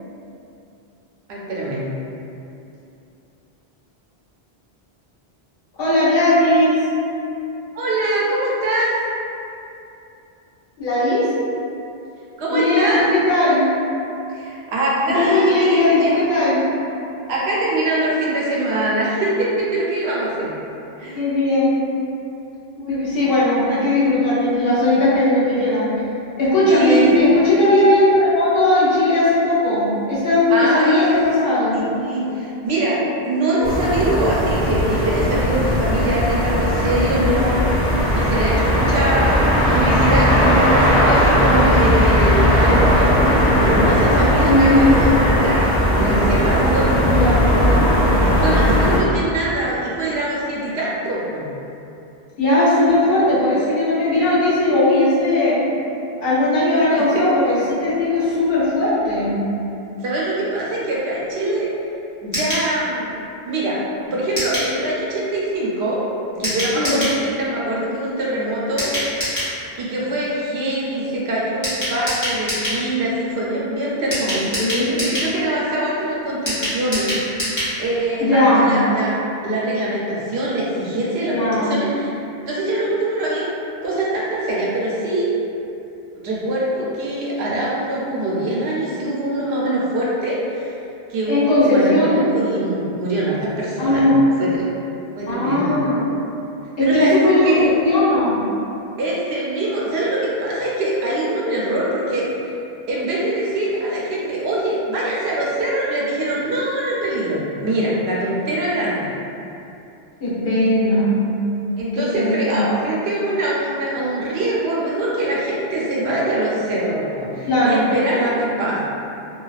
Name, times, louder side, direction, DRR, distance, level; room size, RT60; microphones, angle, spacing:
voice 1, 1.3-1.8 7.7-8.9 12.4-13.0 14.3-16.1 17.3-20.5 21.0-21.2 26.7-27.2 30.5-31.0 31.7-37.8 38.1-39.3 39.7-47.1 48.4-51.4 56.7-57.3 60.0-61.7 62.2-63.1 63.4-63.8 64.1-66.0 66.3-69.2 69.8-77.1 77.8-79.2 79.4-82.1 82.5-83.5 83.8-85.3 86.2-90.7 91.1-94.1 94.4-94.7 95.2-95.8 96.8-97.7 99.0-102.3 102.9-109.1 111.8-118.8, right 1 dB, 80° right, -5 dB, 0.8 m, -23 dB
voice 2, 5.7-6.8 10.8-11.3 12.5-13.7 15.1-16.6 21.2-21.8 22.8-25.9 26.4-31.8 44.4-45.0 47.0-48.8 52.4-55.6 56.2-59.4 66.7-67.1 74.2-75.0 78.2-78.8 81.3-81.7 91.3-92.2 93.8-94.2 95.3-96.0 96.8-98.4 110.2-111.2 111.9-112.6 117.5-117.9 118.1-118.6, left 1 dB, 65° left, -9 dB, 0.9 m, -18 dB
sound 1, 33.6-49.0, equal, 10° right, 1.2 m, -17 dB
sound 2, 62.3-62.7 64.4-64.7 66.4-67.2 68.8-69.5 71.6-72.8 74.1-75.3 76.5-77.7 78.0-78.1 78.4-78.5, equal, 20° left, 0.8 m, -24 dB
2.3 x 2.2 x 2.3 m, 2.7 s
omnidirectional pair, 1.1 m